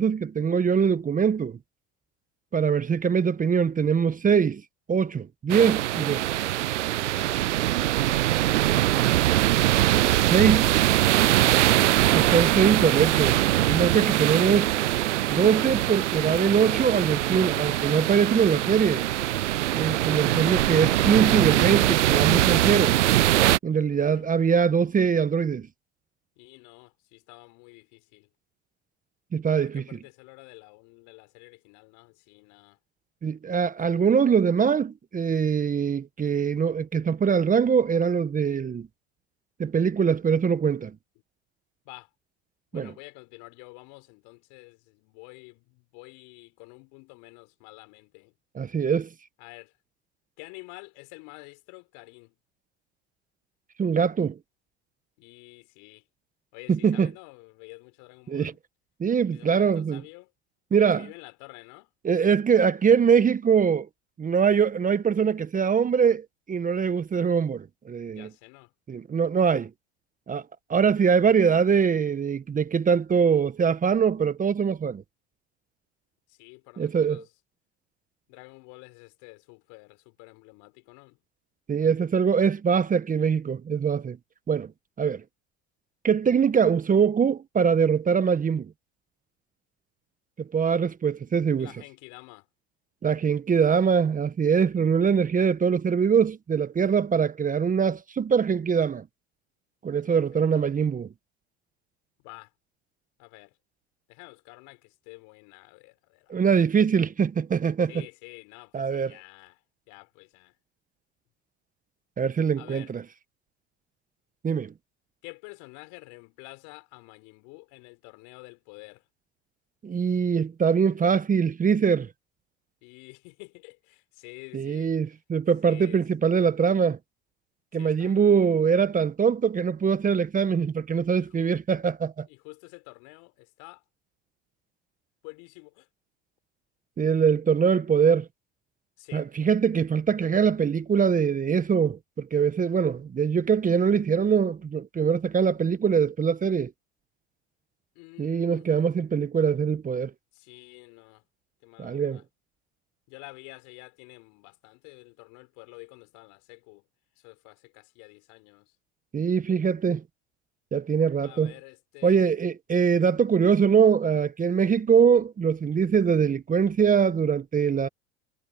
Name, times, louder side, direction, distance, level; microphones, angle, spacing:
voice 1, 0.0-1.6 2.5-4.6 4.9-6.3 10.2-10.8 12.1-13.4 13.7-14.8 15.3-19.1 19.7-23.0 23.6-25.7 29.3-30.0 33.2-38.9 39.6-40.9 42.7-42.9 48.5-49.1 53.8-54.4 56.7-57.1 58.3-58.5 59.0-60.0 60.7-61.1 62.0-63.9 64.2-68.3 68.9-69.7 70.3-70.4 70.7-75.0 76.8-77.2 81.7-84.2 84.5-84.7 85.0-85.2 86.0-88.7 90.5-91.7 93.0-99.0 99.8-101.1 106.3-108.0 108.7-109.2 112.2-113.0 114.4-114.7 119.8-122.1 124.5-127.0 127.7-132.3 137.0-138.3 139.1-146.7 148.2-150.1 151.8-152.2 159.1-160.0 160.7-161.5 162.0-167.9, right 6 dB, 25° right, 1.4 m, -23 dB
sound 1, 5.5-23.6, right 15 dB, 90° right, 0.5 m, -22 dB
voice 2, 7.1-8.7 11.2-11.4 14.0-14.2 23.9-24.3 26.4-28.3 29.6-32.8 41.8-42.1 42.7-48.3 49.4-49.7 50.4-52.3 55.2-56.0 56.5-58.6 59.3-60.3 60.8-61.9 68.1-68.7 76.4-77.2 78.3-81.2 91.6-92.4 100.0-100.6 102.2-102.5 103.2-103.5 104.1-106.3 107.9-109.5 109.9-110.5 112.6-112.9 115.2-119.0 122.8-124.9 125.6-126.0 127.8-128.2 131.2-131.5 132.3-133.8 135.2-135.8 139.0-139.3 147.9-148.8 150.3-151.2 151.6-152.2 153.1-156.8 157.2-158.7 161.2-162.2, left 30 dB, 60° left, 6.6 m, -48 dB
hypercardioid pair, 90°, 34 cm